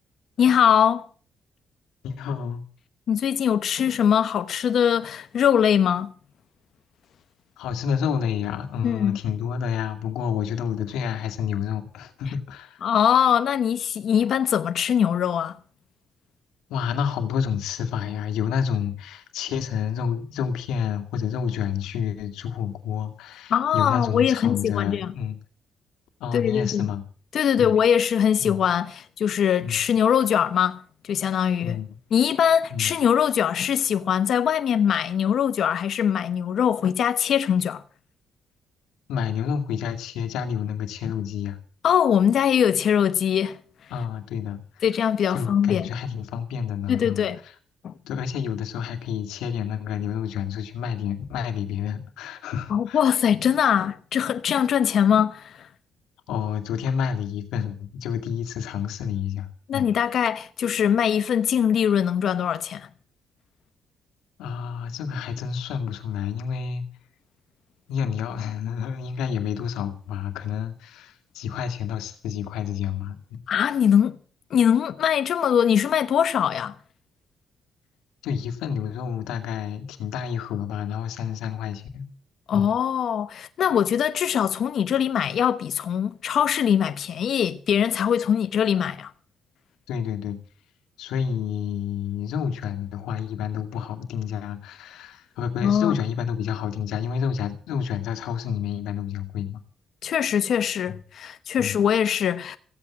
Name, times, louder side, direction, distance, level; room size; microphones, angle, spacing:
voice 1, 0.4-1.0 3.1-6.1 8.8-9.2 12.8-15.6 23.5-25.1 26.3-26.9 27.3-31.8 32.1-37.8 41.8-43.6 44.8-45.9 46.9-47.4 47.8-47.9 52.7-55.7 59.7-62.9 73.5-74.2 74.5-76.7 82.5-89.1 95.6-96.0 100.0-102.6, left 8 dB, 65° left, 1.1 m, -22 dB
voice 2, 2.0-2.6 7.6-12.8 16.7-25.4 26.2-27.0 27.6-27.8 28.4-28.6 29.6-29.8 31.6-31.9 32.7-32.9 39.1-41.6 43.9-44.6 45.3-47.3 48.1-53.0 56.3-59.5 59.7-59.9 64.4-66.8 67.9-73.4 78.2-82.1 82.5-82.7 89.9-90.4 91.0-99.6 100.9-101.0 101.6-101.8, left 7 dB, 90° left, 2.3 m, -29 dB
16.0 x 8.4 x 8.5 m
cardioid pair, 90°, 0 cm